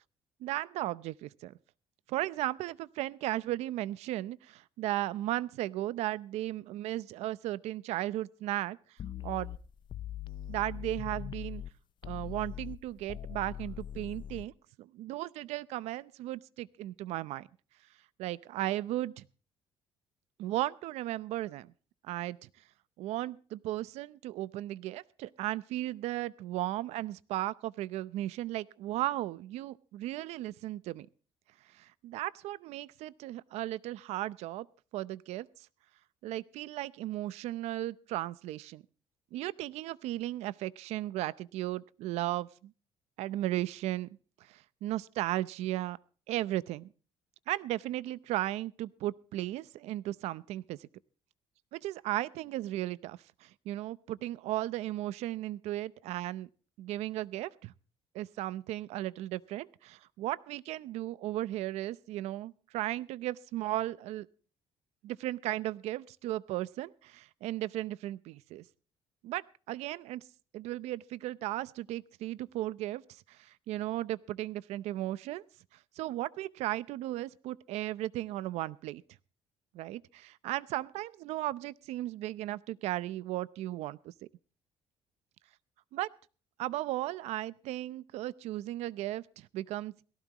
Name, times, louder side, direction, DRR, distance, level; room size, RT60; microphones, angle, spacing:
voice 1, 0.4-1.5 2.1-8.8 9.2-9.5 10.5-11.6 12.0-14.5 14.8-17.5 18.2-19.3 20.4-21.7 22.0-22.4 23.0-31.1 31.7-34.7 34.9-35.5 36.2-38.8 39.3-42.7 43.2-44.1 44.5-46.0 46.3-46.9 47.5-50.9 51.7-56.5 56.8-57.7 58.1-64.3 65.0-68.6 69.2-70.2 70.5-73.0 73.3-75.4 76.0-79.0 79.7-84.1 85.9-86.1 86.6-90.1, right 15 dB, 80° right, 18 dB, 0.7 m, -36 dB
sound 1, 9.0-11.7 12.0-14.4, left 10 dB, 45° left, 0.6 m, -41 dB
18.0 x 16.0 x 3.0 m, 0.38 s
cardioid pair, 140°, 11 cm